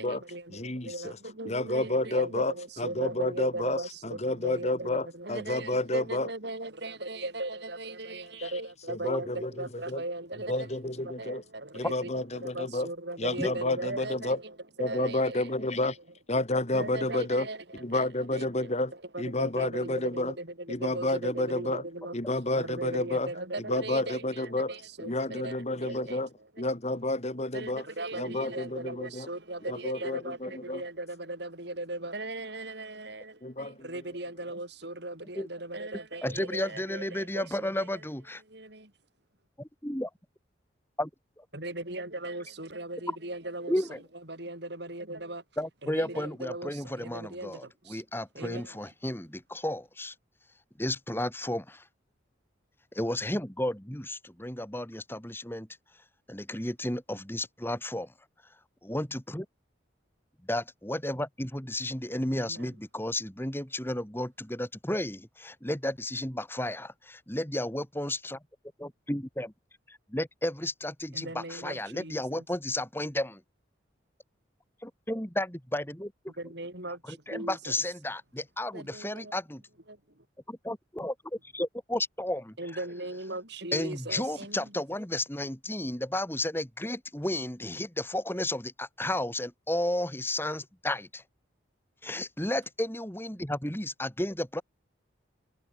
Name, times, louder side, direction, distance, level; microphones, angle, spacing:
voice 1, 0.0-15.9 16.7-22.2 22.6-26.5 27.5-38.0 38.5-38.9 41.5-43.9 44.1-45.4 45.8-48.0 48.3-48.8 62.4-62.8 71.1-72.4 76.4-77.7 78.7-79.4 79.9-80.2 82.6-84.7, right 2 dB, 60° right, 7.2 m, -39 dB
voice 2, 0.5-1.1 1.4-6.3 8.9-10.0 10.5-11.4 11.7-12.9 13.2-14.4 14.8-15.9 16.3-17.5 17.8-18.9 19.2-20.3 20.7-21.8 22.1-23.3 23.7-24.7 25.0-26.3 26.6-27.8 28.1-29.3 29.7-30.8 33.4-33.9, left 1 dB, 35° left, 2.5 m, -30 dB
voice 3, 36.2-38.4 39.6-40.1 41.0-41.1 41.4-41.5 43.7-44.0 45.6-50.1 50.8-51.8 52.9-55.7 56.3-58.1 58.8-59.4 60.5-68.4 68.8-69.5 69.9-73.4 74.8-76.1 77.1-79.6 80.5-81.1 81.5-82.5 83.7-91.2 92.0-94.6, left 1 dB, 10° left, 3.3 m, -33 dB
head